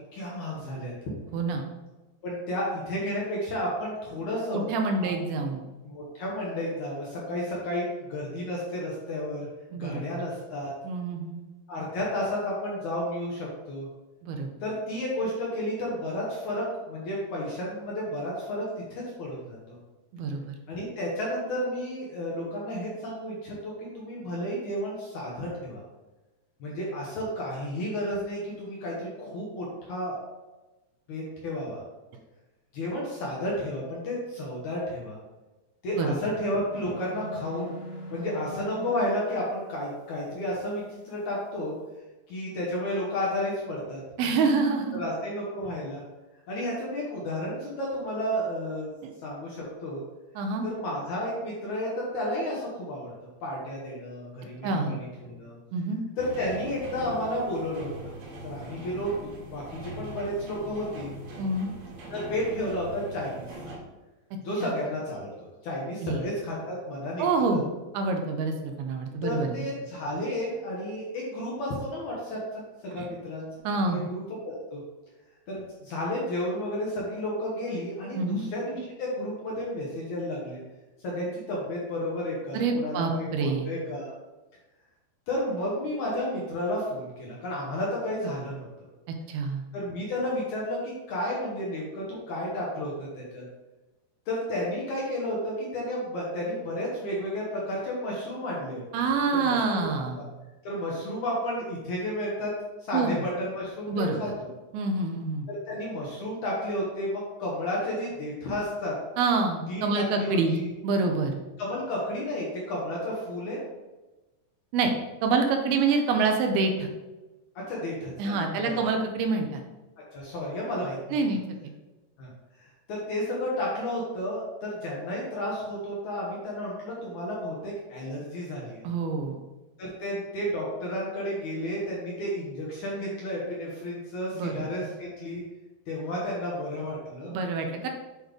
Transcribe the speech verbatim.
इतक्या महाग झाल्यात. हो ना. पण त्या इथे घेण्यापेक्षा आपण थोडंसं मोठ्या मंडईत जाऊन. मोठ्या मंडईत जावं. सकाळी-सकाळी गर्दी नसते रस्त्यावर, गाड्या बरोबर. नसतात. हं, हं, हं. अर्ध्या तासात आपण जाऊन येऊ शकतो. बरोबर. तर ती एक गोष्ट केली तर बराच फरक म्हणजे पैशांमध्ये बराच फरक तिथेच पडून जातो. बरोबर. आणि त्याच्यानंतर मी अ, लोकांना हेच सांगू इच्छितो, की तुम्ही भलेही जेवण साधं ठेवा. म्हणजे असं काहीही गरज नाही, की तुम्ही काहीतरी खूप मोठा बेत ठेवावा. जेवण साधं ठेवा, पण ते चवदार ठेवा. ते असं बरोबर. ठेवा, की लोकांना खाऊन म्हणजे असं नको व्हायला, की आपण काही काहीतरी असं विचित्र टाकतो, की त्याच्यामुळे लोकं आजारीच पडतात. तर असंही नको व्हायला. आणि ह्याचं मी एक उदाहरण सुद्धा तुम्हाला अ, सांगू शकतो. हां, हां. तर माझा एक मित्र आहे, तर त्यालाही असं खूप आवडतं पार्ट्या देणं, घरी अच्छा. मेजवानी ठेवणं. हं, हं. तर त्यांनी एकदा आम्हाला बोलावलं होतं. तर आम्ही गेलो होतो. बाकीचे पण बरेच लोकं होती. हं, हं. तर बेत ठेवला होता चायनीजचा. जो अच्छा. सगळ्यांनाच आवडतो. चायनीज अरे! सगळेच खातात, मना नाही हो, करत. हो. आवडतं. बऱ्याच लोकांना आवडतं. तर बरोबर आहे. ते झाले आणि एक ग्रुप असतो ना WhatsAppचा सगळ्या मित्रांचा, तर एक हां. ग्रुपच असतो. तर झाले जेवण वगैरे सगळी लोकं गेली आणि हं, हं. दुसऱ्या दिवशी त्या ग्रुपमध्ये मेसेज यायला लागले. सगळ्यांची तब्येत बरोबर आहे का? अरे कोणाला काही बापरे! होतंय का? तर मग मी माझ्या मित्राला फोन केला. कारण आम्हाला तर काही झालं नव्हतं. अच्छा. तर मी त्याला विचारलं, की "काय म्हणजे नेमकं तू काय टाकलं होतं त्याच्यात?" तर त्यांनी काय केलं होतं, की त्याने ब त्यांनी बऱ्याच वेगवेगळ्या प्रकारचे मशरूम आणले होते. तर मशरूम हां. तर मशरूम आपण इथे जे मिळतात हो. साधे बटन मशरूम ते बरोबर. खातो. हं, हं, हं, हं. तर त्यांनी मशरूम टाकले होते. मग कमळाचे जी देठं असतात, हां. ती कमल टाकली ककडी. होती. बरोबर. कमळ ककडी नाही, ते कमळाचं फूल आहे. नाही, कमल ककडी म्हणजे कमळाचं देठ. अच्छा देठच ना? हां, त्याला बरं. कमल ककडी म्हणतात. अच्छा सॉरी हां, मला माहीत नाही, नाही. नव्हतं. It's okay. हां. तर ते सगळं टाकलं होतं. तर ज्यांनाही त्रास होत होता, आम्ही त्यांना म्हटलं, "तुम्हाला बहुतेक ॲलर्जी झाली आहे." हो. तर ते ते डॉक्टरांकडे गेले. त्यांनी ते इंजेक्शन घेतलं एपिनेफ्रिनचं, बरोबर. सिलारस घेतली. तेव्हा त्यांना बरं वाटलं. बरं वाटलं. कारण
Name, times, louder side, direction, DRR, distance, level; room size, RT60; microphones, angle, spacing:
voice 1, 0.1-0.9 2.2-4.7 5.8-9.5 9.8-10.7 11.7-13.9 14.6-18.6 18.9-19.8 20.7-25.8 26.6-30.2 31.1-31.8 32.7-35.2 35.8-37.8 38.1-41.7 42.3-44.0 44.9-46.0 46.5-48.9 49.2-50.0 50.6-53.1 53.4-55.6 56.2-58.1 58.4-61.1 62.1-63.5 64.4-65.3 65.6-67.2 69.2-72.6 72.9-73.5 73.9-74.8 75.5-80.6 81.0-84.1 85.3-88.7 89.7-93.4 94.3-98.8 99.3-100.2 100.6-102.5 102.8-104.5 105.5-108.9 109.7-110.7 111.6-113.6 117.7-118.8 120.1-121.2 122.2-122.3 122.6-128.9 129.8-135.4 135.9-137.4, left 1 dB, 65° left, -4 dB, 2.0 m, -32 dB
voice 2, 1.3-1.6 4.5-5.7 9.7-10.3 10.8-11.4 14.2-14.5 20.1-20.6 36.0-36.2 44.2-45.0 49.0-49.1 50.4-50.7 54.6-55.0 55.7-56.0 61.4-61.7 64.6-64.7 66.0-66.3 67.2-67.6 67.9-69.6 73.0-73.1 73.6-74.0 78.2-78.4 82.5-83.7 89.3-89.6 98.9-100.2 102.9-103.2 103.9-104.2 104.7-105.5 109.2-110.6 110.8-111.4 114.7-114.9 115.2-116.9 118.2-119.6 121.1-121.7 128.8-129.4 134.3-134.5 137.3-137.9, right 4 dB, 80° right, 4 dB, 2.5 m, -27 dB
sound 1, 36.7-39.0, left 1 dB, 85° left, 3.2 m, -40 dB
sound 2, 56.2-63.8, right 1 dB, 65° right, 2.9 m, -41 dB
8.3 x 3.2 x 5.0 m, 1.1 s
omnidirectional pair, 4.8 m